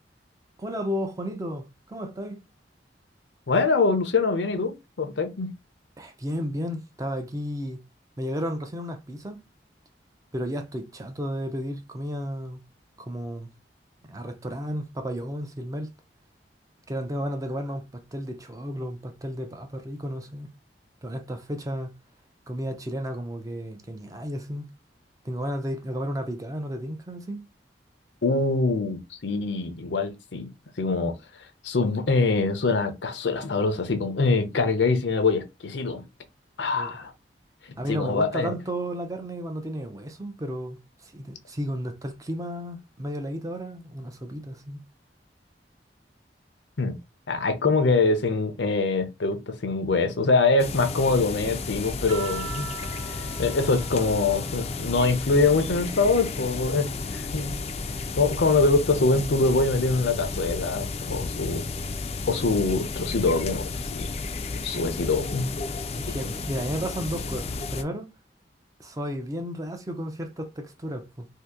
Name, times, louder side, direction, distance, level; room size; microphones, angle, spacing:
voice 1, 0.6-2.4 6.0-7.8 8.2-9.4 10.3-12.6 13.0-13.5 14.0-15.9 16.9-20.5 21.0-21.9 22.5-24.7 25.2-27.5 36.7-36.9 37.8-44.8 64.7-64.8 65.9-68.1 68.8-71.3, equal, 20° right, 0.5 m, -33 dB
voice 2, 3.5-5.5 28.2-30.5 30.8-31.2 31.6-36.0 36.6-37.1 37.9-38.5 46.8-47.0 47.3-52.7 53.1-57.6 58.2-61.7 62.3-64.2 64.6-65.5, left 3 dB, 90° left, 0.6 m, -24 dB
sound 1, 50.6-67.8, left 3 dB, 35° left, 0.4 m, -33 dB
sound 2, 52.1-56.9 57.3-59.1 60.3-60.8, right 8 dB, 85° right, 1.1 m, -44 dB
2.8 x 2.6 x 3.5 m
head